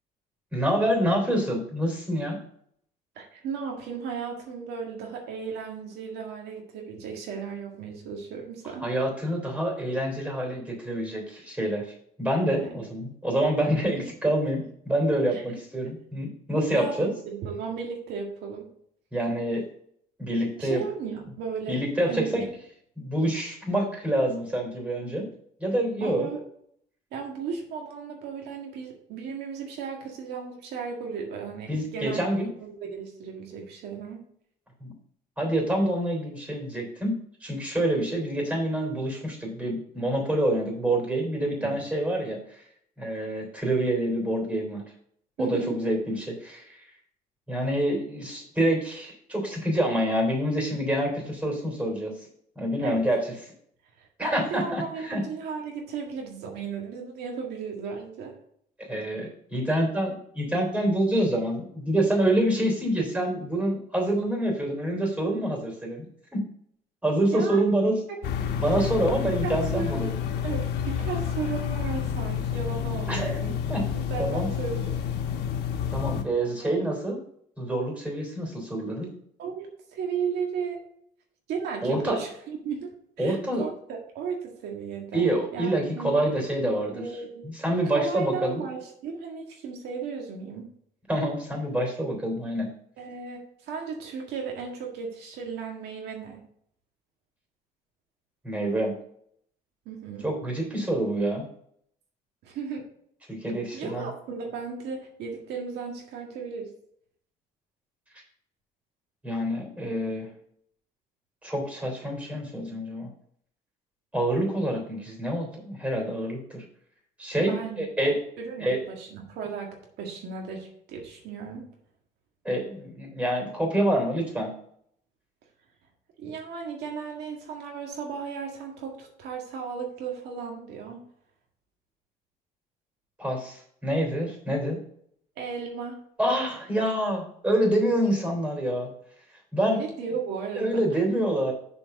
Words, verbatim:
Ne haber? Ne yapıyorsun? Nasılsın ya? Ne yapayım? Hayatımı böyle daha eğlenceli hale getirebilecek şeyler yapmaya çalışıyorum sen. Hayatını daha eğlenceli hale getirebilecek şeyler. Ben de o Evet. zaman. O zaman ben de eksik kalmayayım. Ben de öyle yapmak istiyorum. N- Nasıl Gel yapacağız? o zaman birlikte yapalım. Yani birlikte yap Plan ya böyle birlikte hani yapacaksak bir buluşmak lazım sanki bir önce. Ya da ama yok. böyle yani buluşmadan da böyle hani bir, birbirimize bir şeyler katacağımız bir şeyler yapabiliriz. Böyle hani Biz genel geçen gün kültürümüzü de geliştirebilecek bir şeyler. hadi ya tam da onunla ilgili bir şey diyecektim. Çünkü şöyle bir şey. Biz geçen gün hani buluşmuştuk. Bir Monopoly oynadık. Board game. Bir de bir tane şey var ya. E, Trivia diye bir board game var. Hı O da hı. çok zevkli bir şey. Yani direkt çok sıkıcı ama ya. Birbirimize şimdi genel kültür sorusu mu soracağız? Hani bilmiyorum Evet. gerçi. Yani biraz daha eğlenceli hale getirebiliriz ama yine de biz bunu yapabiliriz bence. Ee, internetten internetten bulacağız o zaman. Bir de sen öyle bir şeysin ki sen bunun hazırlığını mı yapıyordun? Önünde sorun mu hazır senin? Hazırsa sorun Yani bana bana sor ama ben birkaç internetten soru, bulurum. evet birkaç sorum var sanki yalan olmasın. İstersen Tamam. söyleyeyim. Tamam. Ee, şey nasıl? Zorluk seviyesi nasıl soruların? Zorluk seviyeleri genel Orta. kültür. Orta. Orta, orta seviyede. İyi. İlla ki Yani kolay da şey de e, vardır. Sen bir başla kolaydan bakalım. başlayayım. Hani hiç kimseye de üzmeyeyim. Tamam. Sen bir başla bakalım. Aynen. E, Sence Türkiye'de en çok yetiştirilen meyve ne? Meyve. Hı hı. Çok gıcık bir soru bu ya. Türkiye'de Ya yetiştirilen. aslında bence yediklerimizden çıkartabiliriz. Yani e, çok saçma bir şey mi söyleyeceğim acaba? Ağırlık olarak mı biz? Ne oldu? Herhalde ağırlıktır. Şey, e, Bence e, ürün e, başına, product başınadır diye düşünüyorum. e, yani kopya var mı lütfen? Yani genelde insanlar böyle sabah yersen tok tutar, sağlıklı falan diyor. Pas. Nedir? Nedir? Elma. Ah ya, öyle demiyor insanlar ya. Ben Öyle diyor bu arada. öyle demiyorlar.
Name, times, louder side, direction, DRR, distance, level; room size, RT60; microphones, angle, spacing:
voice 1, 0.5-2.4 8.8-11.9 12.2-17.1 19.1-19.6 20.2-20.8 21.7-22.4 23.0-25.3 25.6-26.3 31.7-32.5 34.8-34.9 35.4-42.4 43.0-44.8 45.4-46.8 47.5-52.1 52.5-53.2 54.2-55.2 58.9-66.1 67.0-68.0 68.5-70.1 73.1-73.4 73.7-73.8 74.2-74.5 75.9-77.2 77.6-79.1 81.8-82.2 83.2-83.6 85.1-87.0 87.4-88.6 91.1-92.7 98.4-98.9 100.2-101.4 103.3-104.1 109.2-110.3 111.4-113.1 114.1-116.6 117.2-118.2 118.6-118.8 122.4-124.5 133.2-134.8 136.2-138.9 139.5-139.8 140.6-141.5, right 1 dB, 10° right, 1 dB, 3.4 m, -27 dB
voice 2, 3.2-8.9 12.6-12.7 13.9-14.1 15.3-15.4 16.7-18.7 20.5-21.8 22.1-22.5 26.0-26.4 27.1-32.2 32.6-34.2 41.6-41.8 45.4-45.8 52.8-53.1 54.0-58.3 67.3-67.7 68.1-68.2 68.8-68.9 69.4-70.0 70.4-73.6 73.9-75.1 75.9-76.0 76.6-76.8 79.4-80.8 81.5-83.7 84.1-85.3 85.5-86.2 86.9-87.5 87.8-90.7 93.0-96.4 99.9-100.3 102.4-102.9 103.7-106.7 117.4-121.7 126.2-131.1 135.4-136.0 139.7-141.0, right 6 dB, 75° right, 0 dB, 1.8 m, -35 dB
sound 1, 68.2-76.2, left 8 dB, 85° left, 1.1 m, -29 dB
7.0 x 4.4 x 6.6 m, 0.66 s
cardioid pair, 110°, 17 cm